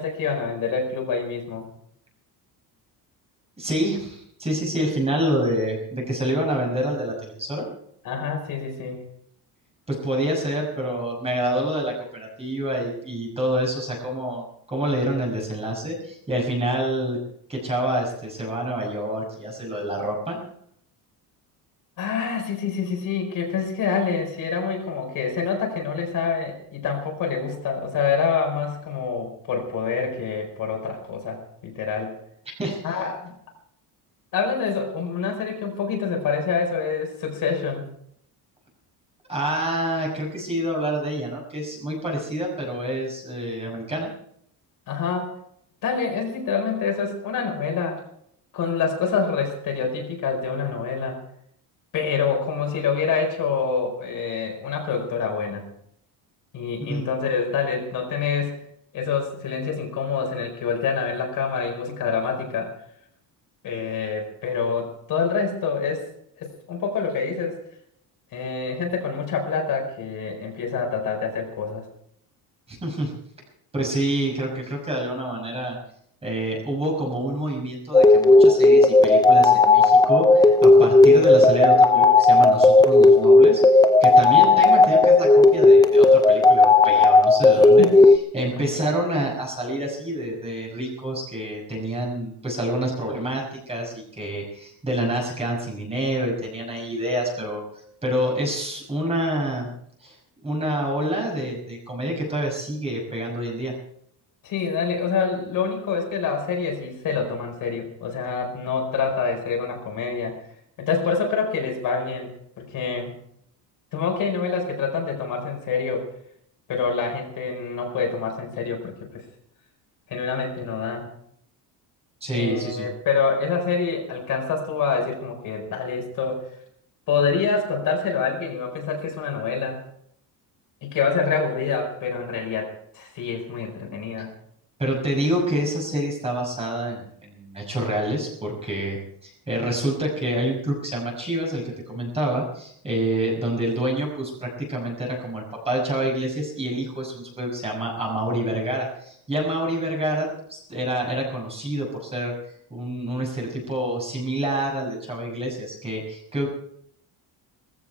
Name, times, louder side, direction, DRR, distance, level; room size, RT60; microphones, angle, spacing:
voice 1, 0.0-1.7 8.0-9.0 22.0-31.4 31.6-32.1 32.8-33.3 34.3-37.9 44.9-45.4 45.8-48.0 48.5-51.2 51.9-55.6 56.5-58.6 58.9-62.7 63.6-66.0 66.4-67.6 68.3-71.8 87.5-87.9 104.4-110.3 110.8-113.1 113.9-116.1 116.7-119.2 120.1-121.1 122.3-126.4 127.1-129.8 130.8-134.3, left 5 dB, 55° left, 2 dB, 4.8 m, -26 dB
voice 2, 3.6-7.7 9.9-17.2 17.5-20.4 32.6-33.0 39.3-44.1 56.8-57.1 72.7-73.1 73.7-75.8 76.2-87.9 88.3-97.6 98.0-99.7 100.0-100.1 100.4-103.8 122.2-122.9 134.8-152.3 152.7-156.5, right 1 dB, 15° right, 0 dB, 6.0 m, -27 dB
sound 1, 77.9-88.2, left 3 dB, 10° left, 0.6 m, -14 dB
18.5 x 15.5 x 4.7 m, 0.70 s
cardioid pair, 170°, 40 cm